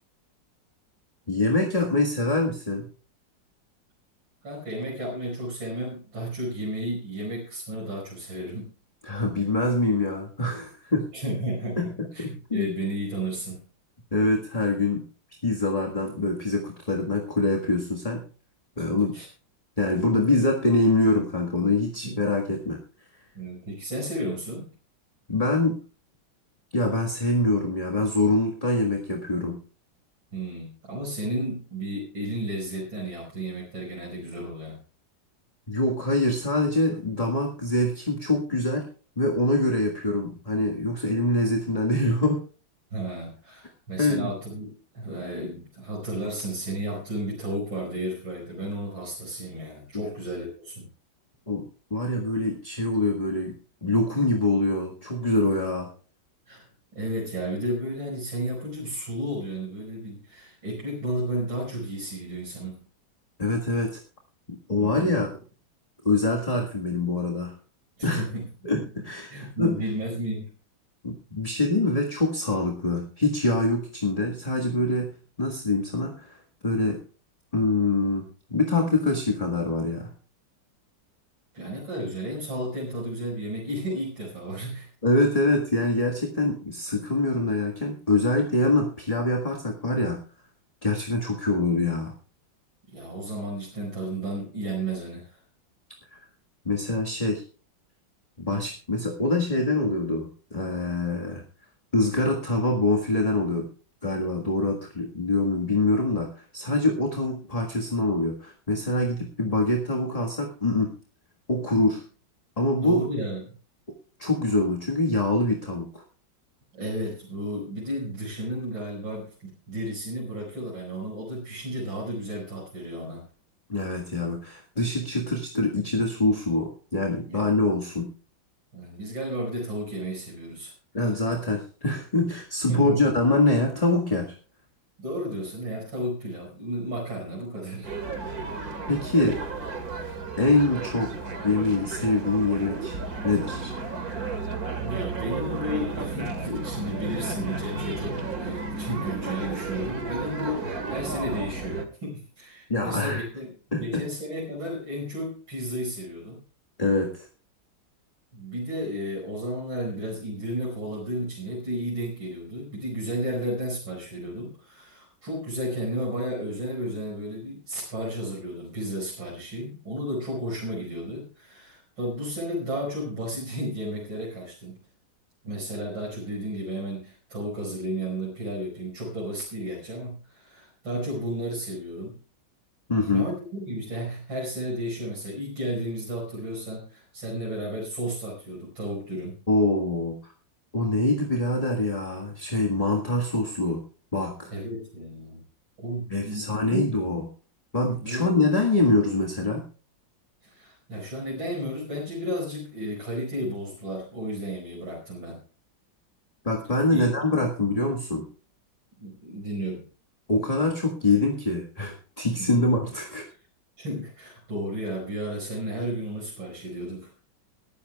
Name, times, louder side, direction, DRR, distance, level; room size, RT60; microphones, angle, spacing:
voice 1, 1.3-2.9 9.0-11.1 11.8-12.8 14.1-15.0 15.4-18.2 18.8-19.1 19.8-22.8 25.3-25.8 26.7-29.6 35.7-38.9 39.2-42.4 44.0-44.3 51.5-53.5 53.8-55.9 63.4-64.0 64.5-65.3 66.0-67.6 68.0-68.2 68.6-69.8 71.0-76.4 76.6-77.0 77.5-80.1 85.0-90.2 90.8-92.1 96.1-96.2 96.6-97.4 98.4-101.4 101.9-103.7 104.0-110.9 111.5-112.0 112.6-113.0 114.2-116.0 123.7-128.1 130.9-134.3 138.9-139.4 140.4-143.7 152.7-153.2 153.7-154.0 156.8-157.3 182.9-183.3 189.5-190.3 190.7-193.8 194.1-194.5 196.1-197.3 197.7-199.7 206.4-208.3 210.3-213.3, left 2 dB, 20° left, 1 dB, 1.6 m, -24 dB
voice 2, 4.4-8.7 11.1-11.8 12.1-13.6 19.1-19.3 22.0-22.2 23.3-24.7 30.3-34.8 42.9-50.9 56.5-56.7 56.9-62.8 64.7-65.2 68.0-68.5 68.8-70.5 81.5-84.9 92.9-95.4 98.5-98.7 112.8-113.5 116.7-123.2 127.3-127.4 128.7-130.7 132.7-133.1 135.0-137.9 144.8-156.4 158.3-174.8 175.4-182.2 183.1-189.4 194.4-195.4 195.8-196.9 198.0-198.3 200.4-205.4 206.9-207.2 207.7-207.8 209.0-209.9 212.4-212.7 213.8-217.1, right 1 dB, 80° right, -4 dB, 6.0 m, -33 dB
sound 1, 137.8-151.8, right 3 dB, 45° right, 2.5 m, -33 dB
22.5 x 13.0 x 2.3 m, 0.39 s
omnidirectional pair, 2.2 m